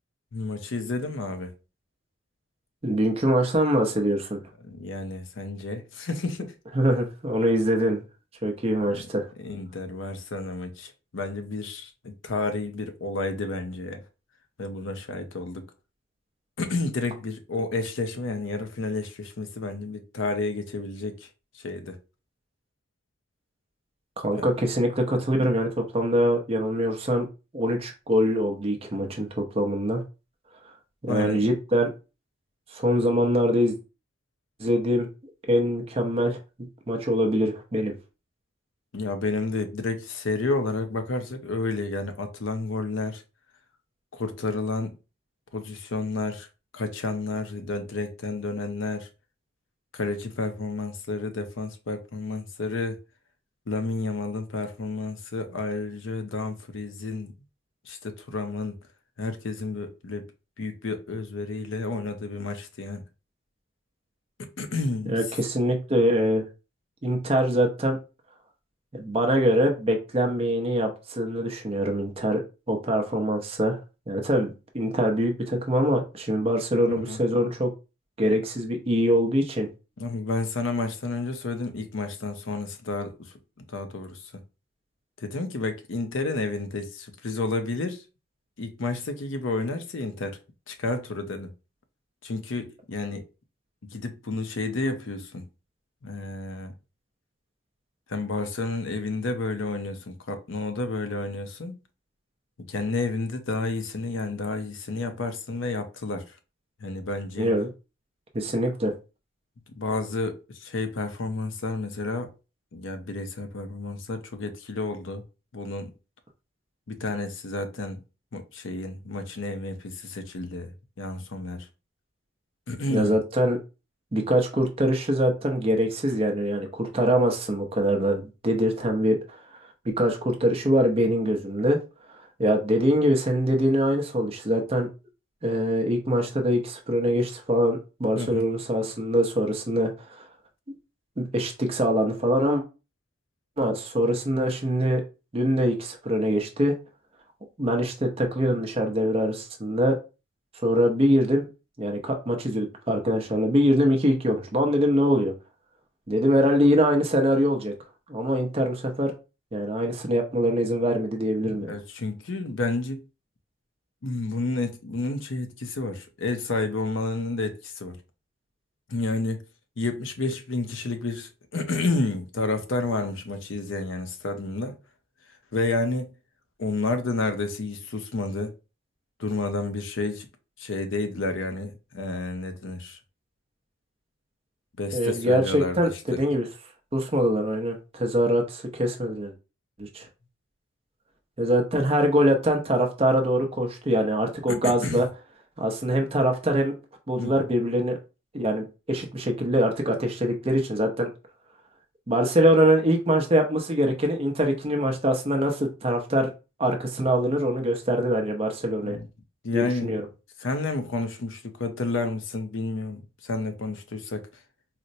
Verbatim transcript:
Maçı izledin mi abi? Dünkü maçtan mı bahsediyorsun? Yani sence Onu izledim. Çok iyi maçtı. Inter Barcelona maçı. Bence bir tarihi bir olaydı bence. Ve buna şahit olduk. Direkt bir o eşleşme yani yarı final eşleşmesi bence bir tarihe geçebilecek şeydi. Kanka kesinlikle katılıyorum. Yani toplamda yanılmıyorsam on üç gol oldu iki maçın toplamında. Yani Aynen. cidden son zamanlarda izlediğim en mükemmel maç olabilir benim. Ya benim de direkt seri olarak bakarsak öyle yani atılan goller, kurtarılan pozisyonlar, kaçanlar, dö- direkten dönenler, kaleci performansları, defans performansları, Lamine Yamal'ın performansı, ayrıca Dumfries'in, işte Thuram'ın, herkesin böyle büyük bir özveriyle oynadığı bir maçtı yani. E, kesinlikle e, Inter zaten bana göre beklenmeyeni yaptığını düşünüyorum Inter o performansı. Yani tabii Inter büyük bir takım ama şimdi Hı Barcelona bu hı. sezon çok gereksiz bir iyi olduğu için Ama ben sana maçtan önce söyledim, ilk maçtan sonrası daha daha doğrusu. Dedim ki bak, Inter'in evinde sürpriz olabilir. İlk maçtaki gibi oynarsa Inter çıkar turu dedim. Çünkü yani gidip bunu şeyde yapıyorsun. Ee, Sen Barcelona'nın evinde böyle oynuyorsun. Camp Nou'da böyle oynuyorsun. Kendi evinde daha iyisini yani daha iyisini yaparsın ve yaptılar. Yani bence evet, kesinlikle. bazı şey performanslar mesela, ya bireysel performanslar çok etkili oldu. Bunun bir tanesi zaten ma- şeyin maçın M V P'si seçildi. Yann Sommer. Ya zaten birkaç kurtarışı zaten gereksiz yani yani kurtaramazsın bu kadar da dedirten bir birkaç kurtarışı var benim gözümde. Ya dediğin gibi senin dediğinin aynısı oldu işte zaten e, ilk maçta da iki sıfır öne geçti falan Hı hı. Barcelona'nın sahasında sonrasında eşitlik sağlandı falan ama sonrasında şimdi dün de iki sıfır öne geçti. Ben işte takılıyordum dışarı devre arasında. Sonra bir girdim. Yani ka- maç izliyorduk arkadaşlarla. Bir girdim iki iki olmuş. Lan dedim ne oluyor? Dedim herhalde yine aynı senaryo olacak. Ama Inter bu sefer yani aynısını yapmalarına izin vermedi diyebilirim yani. Evet, çünkü bence bunun et- bunun şey etkisi var. Ev sahibi olmalarının da etkisi var. Yani yetmiş beş bin kişilik bir taraftar varmış maçı izleyen yani stadyumda. Ve yani onlar da neredeyse hiç susmadı. Durmadan bir şey şeydeydiler yani. Ee, ne denir? Beste Evet, söylüyorlardı gerçekten işte. dediğin gibi susmadılar. Aynen. Tezahüratı kesmediler hiç. E zaten her gol atan taraftara doğru koştu. Yani artık o gazla aslında hem taraftar hem Hı hı. futbolcular birbirlerini yani eşit bir şekilde artık ateşledikleri için zaten Barcelona'nın ilk maçta yapması gerekeni Inter ikinci maçta aslında nasıl taraftar arkasına alınır onu gösterdi bence Barcelona'ya diye Yani düşünüyorum. senle mi konuşmuştuk, hatırlar mısın bilmiyorum. Senle konuştuysak.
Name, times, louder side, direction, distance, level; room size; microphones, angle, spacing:
voice 1, 0.3-1.5 4.7-6.5 8.9-9.0 9.4-14.0 14.6-15.7 16.6-21.3 21.5-22.0 24.3-24.5 31.1-31.5 38.9-43.2 44.1-44.9 45.5-46.5 46.7-49.1 49.9-53.0 53.7-57.3 57.9-58.8 59.2-60.2 60.6-63.0 64.4-65.1 77.1-77.2 80.0-83.1 83.6-84.2 85.2-88.0 88.6-90.4 90.7-91.5 92.2-93.2 93.9-95.5 96.0-96.7 98.1-101.8 102.7-106.2 106.8-107.5 109.8-112.3 112.7-115.2 115.5-115.9 116.9-118.0 118.3-120.7 121.0-121.7 122.7-123.1 138.1-138.4 161.4-163.0 164.0-168.0 168.9-169.4 169.8-174.7 175.5-176.1 176.6-178.5 179.2-180.3 180.6-183.0 184.8-185.9 194.5-195.0 197.2-197.3 208.8-209.1 209.4-210.0 210.4-214.3, left 3 dB, 70° left, 0.6 m, -30 dB
voice 2, 2.8-4.4 6.7-8.0 8.4-9.3 24.2-27.3 27.5-30.0 31.0-31.9 32.7-33.8 34.6-35.1 35.5-36.4 36.9-37.9 65.1-66.4 67.0-68.0 68.9-72.4 72.7-73.8 74.1-77.7 78.2-79.7 107.4-107.7 108.3-108.9 122.9-123.6 124.1-129.4 129.8-131.8 132.1-134.9 135.4-140.2 141.2-142.6 143.6-145.0 145.3-146.7 147.6-150.0 150.6-151.5 151.8-155.3 156.1-157.7 158.1-159.1 159.5-161.8 184.9-186.5 186.9-189.3 189.8-190.1 191.4-195.1 195.6-196.7 197.1-198.0 198.3-201.1 202.1-206.3 206.6-209.0 209.5-210.0, equal, 30° right, 0.6 m, -23 dB
4.2 x 2.0 x 2.6 m
head